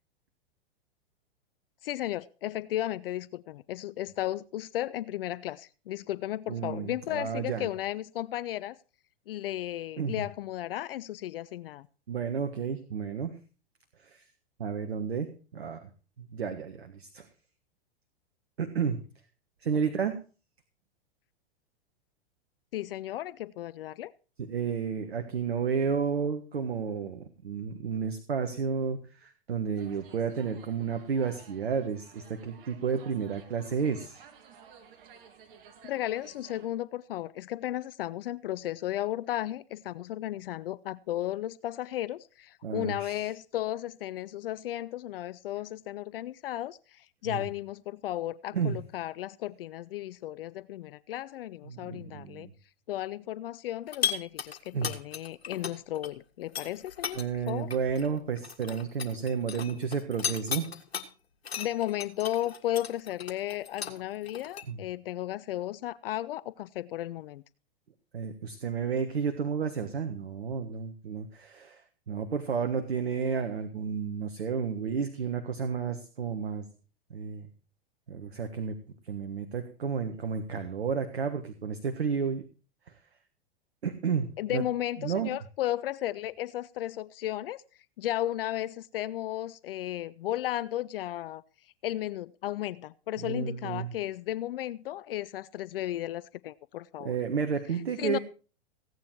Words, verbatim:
Sí, señor, efectivamente, discúlpeme. Eso, está us- usted en primera clase. Discúlpeme, por favor. Mm, Bien puede ah, decirle que ya. una de mis compañeras le, le acomodará en su silla asignada. Bueno, ok, bueno. A ver, ¿dónde? Ah, ya, ya, ya, listo. Ok. Señorita, Sí, señor, ¿en qué puedo ayudarle? eh, aquí no veo como un, un espacio donde yo pueda tener como una privacidad. Es- ¿Esta qué tipo de primera clase es? Regálenos un segundo, por favor. Es que apenas estamos en proceso de abordaje, estamos organizando a todos los pasajeros. Una Ay, vez todos estén en sus asientos, una vez todos estén organizados, ya venimos, por favor, a colocar las cortinas divisorias de primera clase, venimos a brindarle toda la información de los beneficios que tiene en nuestro vuelo. ¿Le parece, señor? Por Eh, favor. bueno, pues esperemos que no se demore mucho ese proceso. De momento puedo ofrecerle alguna bebida. Eh, tengo gaseosa, agua o café por el momento. Eh, ¿usted me ve que yo tomo gaseosa? No, no, no. No, por favor, no tiene algún, no sé, un whisky, una cosa más, como más, eh, o sea, que me, que me meta como en, como en calor acá, porque con este frío, y- De no, momento, señor, no, puedo ofrecerle esas tres opciones. Ya una vez estemos eh, volando, ya el menú aumenta. Por eso le indicaba mm, que es de momento esas tres bebidas las que tengo, por favor. eh, ¿me repite Si no, que?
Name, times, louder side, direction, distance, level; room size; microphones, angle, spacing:
voice 1, 1.8-8.8 9.3-11.9 22.7-24.1 35.8-52.5 52.9-57.2 57.5-57.7 61.5-67.4 84.4-87.6 88.0-97.2 98.0-98.2, left 13 dB, 65° left, 0.6 m, -34 dB
voice 2, 6.5-7.7 10.0-10.2 12.1-13.4 14.0-14.2 14.6-15.9 16.2-17.3 18.6-19.0 19.6-20.2 24.4-34.2 42.6-43.3 47.3-47.4 48.5-48.8 51.7-52.5 54.7-54.9 57.1-60.7 64.7-64.8 68.1-71.8 72.1-76.6 77.1-77.5 78.1-78.8 79.0-82.4 83.8-84.6 85.0-85.3 93.2-93.9 97.0-98.2, right 6 dB, 85° right, 1.5 m, -31 dB
sound 1, 29.7-36.7, right 7 dB, 60° right, 2.9 m, -54 dB
sound 2, 53.9-56.1 56.4-61.0 61.4-64.6, left 7 dB, 85° left, 1.7 m, -35 dB
16.0 x 9.5 x 4.5 m
hypercardioid pair, 110°, 30 cm